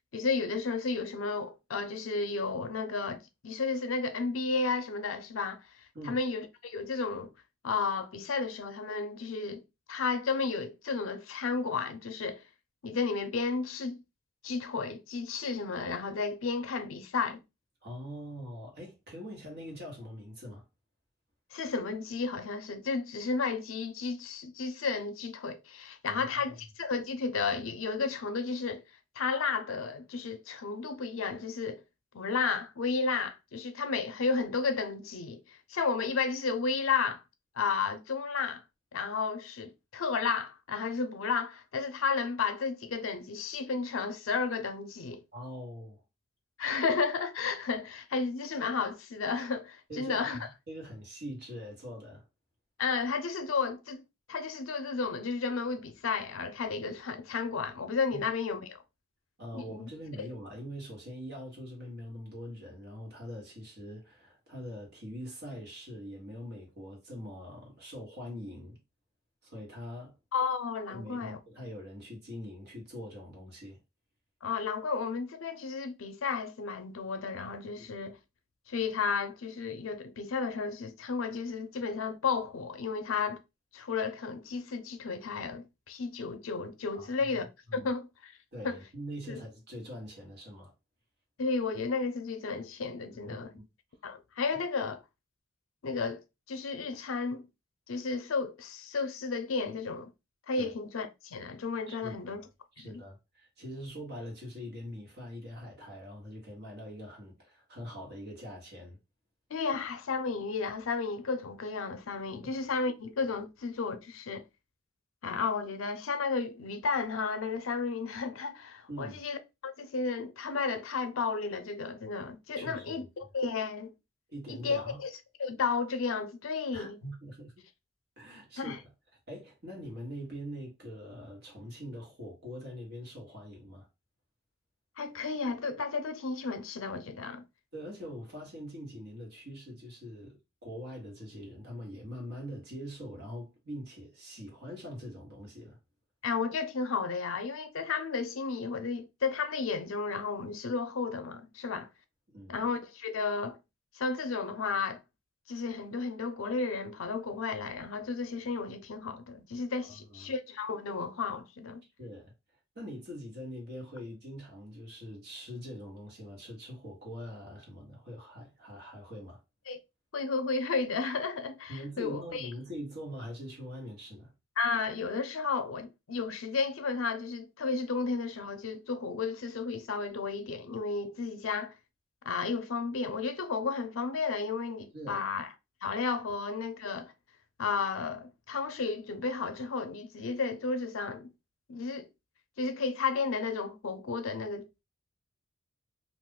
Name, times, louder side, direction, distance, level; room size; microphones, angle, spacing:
voice 1, 0.1-5.6 6.0-7.3 7.6-9.6 9.9-12.4 12.8-14.0 14.4-17.4 21.5-28.8 29.2-31.8 32.1-37.2 37.6-38.6 38.9-45.2 46.6-50.5 52.8-54.0 54.3-58.8 59.5-59.9 60.2-60.3 70.3-71.4 74.4-78.2 78.7-83.4 83.7-87.5 87.7-88.3 88.6-88.8 89.3-89.4 91.4-93.6 94.0-95.0 95.8-96.2 96.5-97.5 97.9-100.1 100.5-102.4 102.8-103.0 109.5-114.4 115.2-123.9 124.5-125.1 125.4-127.0 128.6-128.8 135.0-137.4 146.2-151.9 152.5-153.6 154.0-155.0 155.5-161.8 169.7-169.8 170.1-172.5 174.6-181.7 182.3-185.5 185.8-187.1 187.6-191.3 191.7-192.1 192.6-194.7, left 4 dB, 80° left, 0.5 m, -33 dB
voice 2, 17.8-20.7 26.0-26.6 45.3-46.0 49.9-50.3 50.7-52.2 58.1-58.2 59.4-68.8 69.4-70.1 70.9-73.8 77.8-77.9 86.9-87.1 87.7-87.9 88.5-90.7 93.1-93.6 100.6-100.7 101.9-102.5 102.8-109.0 112.4-112.5 118.9-119.2 122.6-123.1 124.3-125.0 126.7-127.5 128.2-128.9 129.3-133.9 137.7-145.8 152.3-152.6 159.9-160.3 162.0-162.3 162.7-169.4 171.7-174.3 184.9-185.3, equal, 55° right, 1.4 m, -43 dB
2.5 x 2.4 x 3.6 m
head